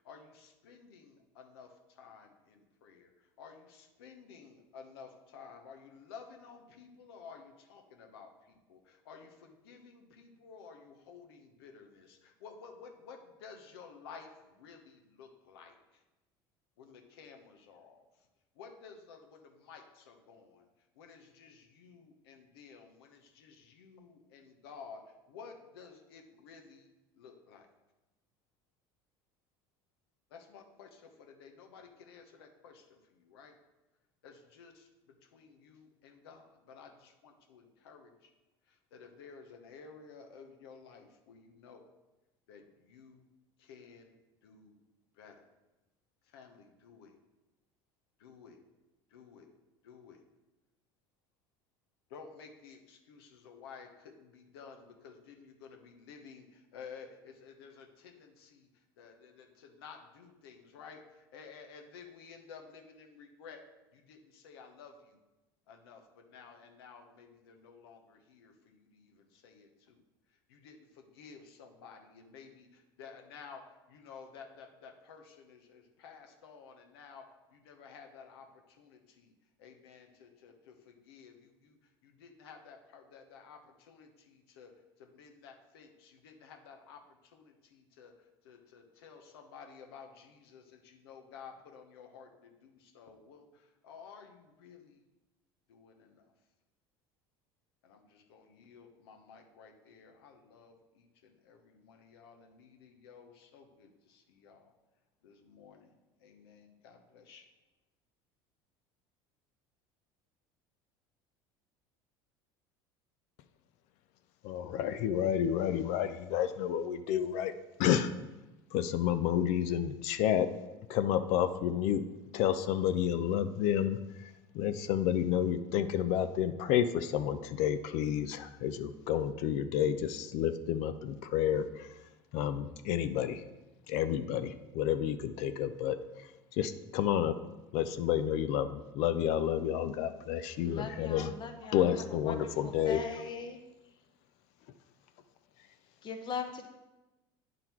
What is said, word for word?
Are you spending enough time in prayer? Are you spending enough time? Are you loving on people, or are you talking about people? Are you forgiving people, or are you holding bitterness? What, what, what, what does your life really look like when the cameras are off? What does the, when the mics are going? When it's just you and them? When it's just you and God? What does it really look like? That's my question for today. Nobody can answer that question for you, right? That's just between you and God. But I just want to encourage you that if there is an area of your life where you know that you can do better, family, do it. Do it. Do it. Do it. Don't make the excuses of why it couldn't be done, because then you're going to be living, uh, it's, uh, there's a tendency uh, to not do things, right? And, and then we end up living in regret. You didn't say I love you enough, but now, and now maybe they're no longer here for you to even say it to. You didn't forgive somebody, and maybe that now, you know, that, that, that person is, is passed on, and now you never had that opportunity, amen, to, to, to forgive. You, you, you didn't have that, part, that, that opportunity to, to mend that fence. You didn't have that opportunity to, to, to tell somebody about Jesus that you know God put on your heart to do so. Well, are you really doing enough? And I'm just going to yield my mic right there. I love each and every one of y'all. Anita, yo, so good to see y'all this morning. Amen. God bless you. All righty, righty, righty, righty. You guys know what we do, right? Put some emojis in the chat. Come up off your mute. Tell somebody you love them. Let somebody know you're thinking about them. Pray for someone today, please, as you're going through your day. Just lift them up in prayer. Um, anybody, everybody, whatever you can think of. But just come on up. Let somebody know you love them. Love y'all, love y'all. God bless you. Love and have a blessed and wonderful, wonderful day. day. Give love to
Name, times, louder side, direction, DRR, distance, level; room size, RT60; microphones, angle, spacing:
voice 1, 0.0-16.0 16.8-18.3 18.5-20.7 20.9-27.7 30.3-33.6 34.2-38.3 38.6-41.9 42.5-43.3 43.6-44.1 44.4-44.8 45.1-45.5 46.2-47.1 48.2-48.6 49.1-49.5 49.8-50.2 52.1-63.6 63.9-65.2 65.7-70.0 70.3-79.3 79.6-84.7 85.0-95.0 95.7-96.3 97.8-104.7 105.2-107.4, left 6 dB, 80° left, 4 dB, 1.0 m, -53 dB
voice 2, 114.4-117.5 117.8-118.1 118.7-120.5 120.9-122.0 122.3-133.4 133.9-137.4 137.7-141.3 141.7-143.0, left 10 dB, 65° left, 10 dB, 0.4 m, -30 dB
voice 3, 140.6-143.6 146.0-146.7, left 6 dB, 40° left, 5 dB, 0.9 m, -40 dB
9.4 x 3.9 x 4.4 m, 1.0 s
hypercardioid pair, 80°, 13 cm